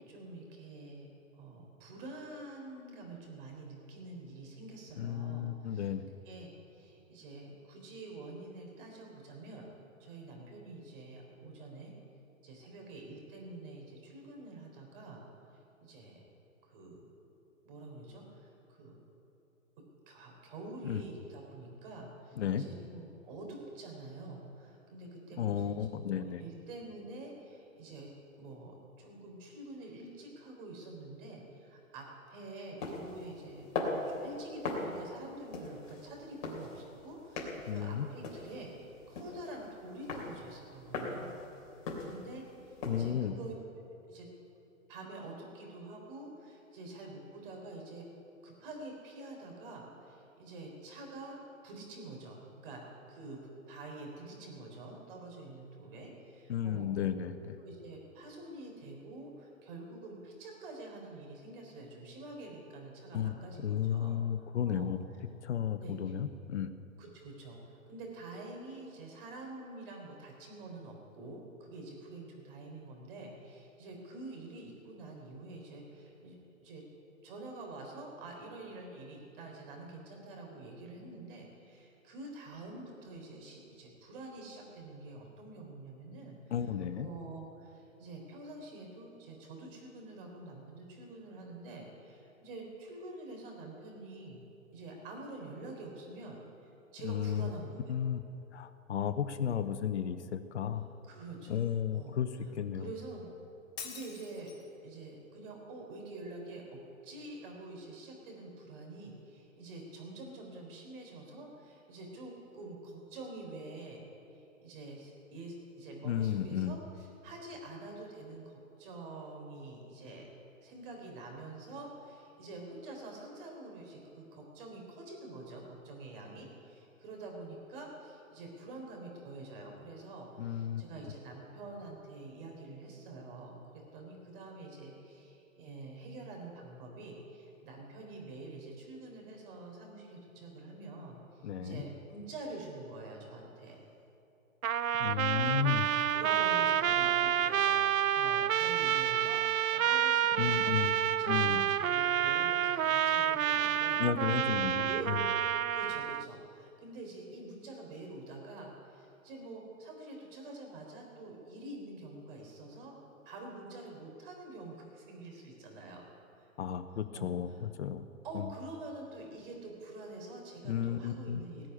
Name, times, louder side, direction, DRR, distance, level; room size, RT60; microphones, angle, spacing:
voice 1, 0.1-1.1 1.3-5.9 6.2-9.7 10.0-11.9 12.4-15.2 15.8-16.3 16.6-17.0 17.6-19.0 20.1-28.1 28.4-41.4 42.1-43.5 44.1-44.3 44.9-48.1 48.4-52.4 52.6-52.8 53.1-53.4 53.7-56.9 57.4-64.2 64.6-64.9 65.8-66.0 67.0-76.4 76.6-76.8 77.2-86.4 87.0-94.4 94.7-98.0 99.3-99.5 101.0-101.7 101.9-102.2 102.7-103.3 103.8-104.5 104.8-114.0 114.6-120.3 120.6-143.8 145.4-145.7 146.1-154.0 154.7-155.1 155.7-162.9 163.2-166.1 166.4-166.5 167.1-167.3 168.2-171.7, right 2 dB, 40° right, 1 dB, 3.9 m, -47 dB
voice 2, 5.0-6.1 20.8-21.0 22.4-22.6 25.4-26.4 37.7-38.1 42.8-43.3 56.5-57.6 63.1-65.1 65.4-66.7 86.5-87.1 97.0-97.5 97.9-98.2 98.5-100.8 101.5-102.9 116.0-116.8 130.4-130.8 141.4-141.8 145.0-145.9 150.4-150.9 151.3-151.6 154.0-155.2 166.6-168.1 168.3-168.5 170.6-171.4, left 9 dB, 55° left, 11 dB, 0.8 m, -33 dB
sound 1, 32.8-43.1, left 3 dB, 35° left, 3.3 m, -41 dB
Shatter, 103.8-104.8, left 6 dB, 10° left, 0.7 m, -45 dB
Trumpet, 144.6-156.3, right 10 dB, 85° right, 0.6 m, -29 dB
18.5 x 6.5 x 9.9 m, 2.9 s
hypercardioid pair, 145°, 41 cm